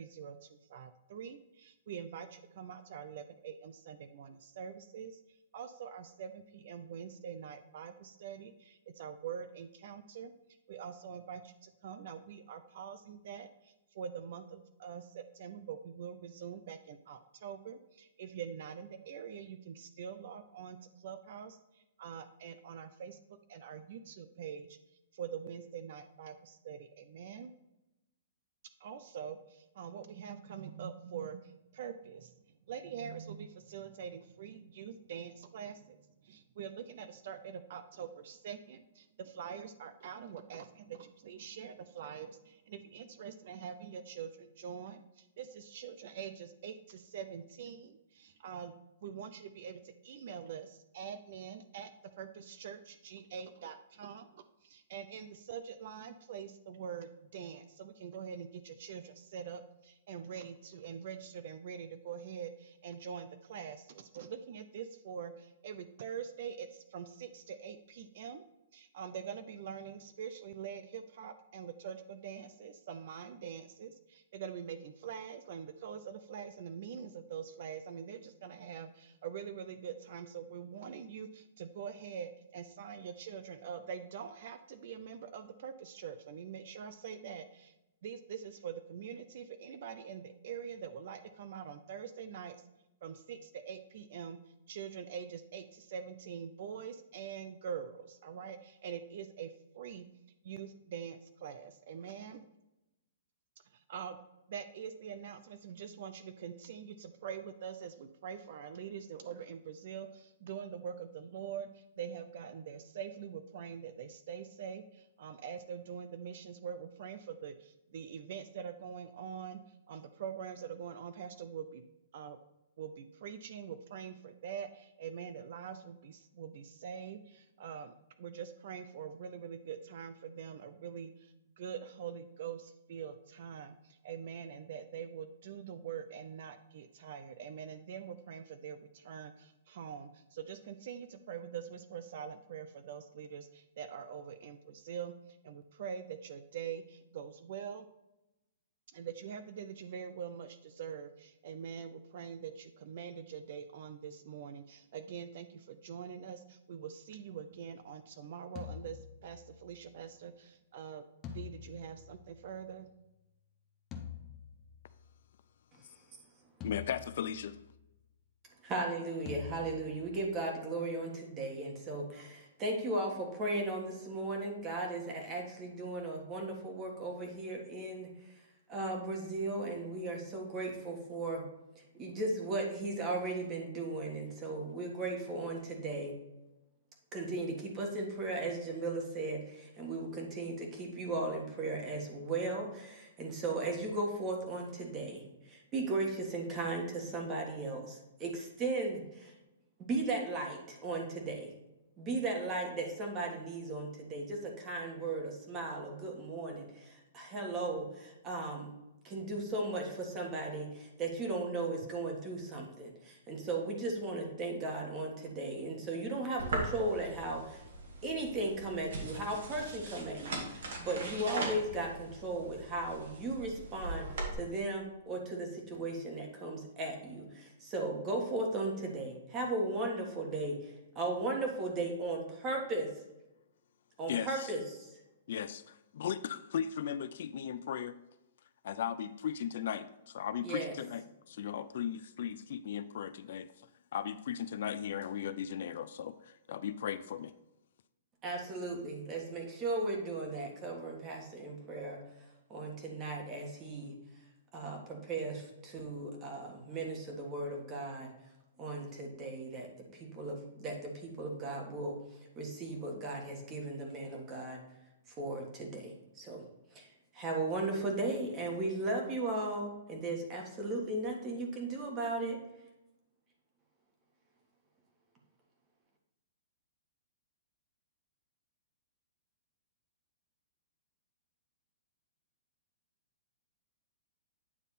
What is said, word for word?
zero two five three. We invite you to come out to our eleven a m Sunday morning services. Also, our seven p m Wednesday night Bible study. It's our word encounter. We also invite you to come. Now, we are pausing that for the month of uh, September, but we will resume back in October. If you're not in the area, you can still log on to Clubhouse uh, and on our Facebook and our YouTube page for the Wednesday night Bible study. Amen. Also, uh, what we have coming up for Purpose, Lady Harris will be facilitating free youth dance classes. We are looking at a start date of October second. The flyers are out, and we're asking that you please share the flyers. And if you're interested in having your children join, this is children ages eight to seventeen. Uh, we want you to be able to email us admin at the purpose church g a dot com. And in the subject line, place the word dance so we can go ahead and get your children set up and ready to and registered and ready to go ahead and join the classes. We're looking at this for every Thursday. It's from six to eight p m Um, they're going to be learning spiritually led hip hop and liturgical dances, some mime dances. They're going to be making flags, learning the colors of the flags and the meanings of those flags. I mean, they're just going to have a really, really good time. So we're wanting you to go ahead and sign your children up. They don't have to be a member of the Purpose Church. Let me make sure I say that. These, this is for the community, for anybody in the area that would like to come out on Thursday nights from six to eight p m, children ages eight to seventeen, boys and girls, all right? And it is a free youth dance class, amen? Uh, that is the announcements. We just want you to continue to pray with us as we pray for our leaders. They're over in Brazil doing the work of the Lord. They have gotten there safely. We're praying that they stay safe um, as they're doing the missions work. We're praying for the, the events that are going on, um, the programs that are going on. Pastor will be uh, will be preaching. We're praying for that. Amen. That lives will be will be saved. Um, we're just praying for a really, really good time for them, a really good Holy Ghost filled time. Amen. And that they will do the work and not get tired. Amen. And then we're praying for their return home. So just continue to pray with us. Whisper a silent prayer for those leaders that are over in Brazil. And we pray that your day goes well, and that you have the day that you very well much deserve. Amen. We're praying that you commanded your day on this morning. Again, thank you for joining us. We will see you again on tomorrow, unless Pastor Felicia, Pastor uh, D, did you have something further? Man, Pastor Felicia. Hallelujah. Hallelujah. We give God the glory on today. And so thank you all for praying on this morning. God is actually doing a wonderful work over here in uh, Brazil. And we are so grateful for just what he's already been doing. And so we're grateful on today. Continue to keep us in prayer, as Jamila said, and we will continue to keep you all in prayer as well. And so as you go forth on today, be gracious and kind to somebody else. Extend, be that light on today. Be that light that somebody needs on today. Just a kind word, a smile, a good morning, a hello, um, can do so much for somebody that you don't know is going through something. And so we just want to thank God on today. And so you don't have control at how anything come at you, how a person come at you, but you always got control with how you respond to them or to the situation that comes at you. So go forth on today. Have a wonderful day, a wonderful day on purpose. On yes. purpose. Yes. Please, please remember, keep me in prayer as I'll be preaching tonight. So I'll be preaching yes. tonight. So y'all please, please keep me in prayer today. I'll be preaching tonight here in Rio de Janeiro. So y'all be praying for me. Absolutely. Let's make sure we're doing that, covering Pastor in prayer on tonight as he uh, prepares to uh, minister the word of God on today, that the people of that the people of God will receive what God has given the man of God for today. So have a wonderful day, and we love you all, and there's absolutely nothing you can do about it.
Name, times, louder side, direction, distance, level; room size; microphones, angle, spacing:
voice 1, 0.0-5.2 5.5-10.3 10.7-23.2 23.5-24.8 25.1-27.5 28.8-32.4 32.7-48.7 49.0-68.5 68.7-87.7 88.0-92.6 93.0-94.4 94.7-100.1 100.4-102.4 103.7-104.2 104.5-121.8 122.1-122.4 122.8-145.1 145.4-147.9 148.9-162.9, right 8 dB, 50° right, 0.4 m, -44 dB
sound 1, 158.6-159.7 161.2-162.8 163.9-165.1 166.6-167.8 169.3-170.4, left 8 dB, 20° left, 0.8 m, -47 dB
voice 2, 166.6-167.6 234.1-234.5 235.3-238.0 238.6-247.3, left 9 dB, 60° left, 0.3 m, -37 dB
voice 3, 168.6-178.4 178.7-181.4 181.9-186.2 187.1-199.3 199.8-201.5 202.0-208.7 209.0-217.6 218.0-232.9 234.0-234.9 240.4-240.7 248.2-252.0 252.5-253.9 254.5-258.1 258.6-262.0 262.4-264.6 265.2-266.4 266.7-266.9 267.1-272.4, right 2 dB, 20° right, 1.5 m, -36 dB
sound 2, 216.4-224.3, right 2 dB, 70° right, 2.1 m, -40 dB
9.3 x 3.5 x 4.1 m
hypercardioid pair, 165°, 0 cm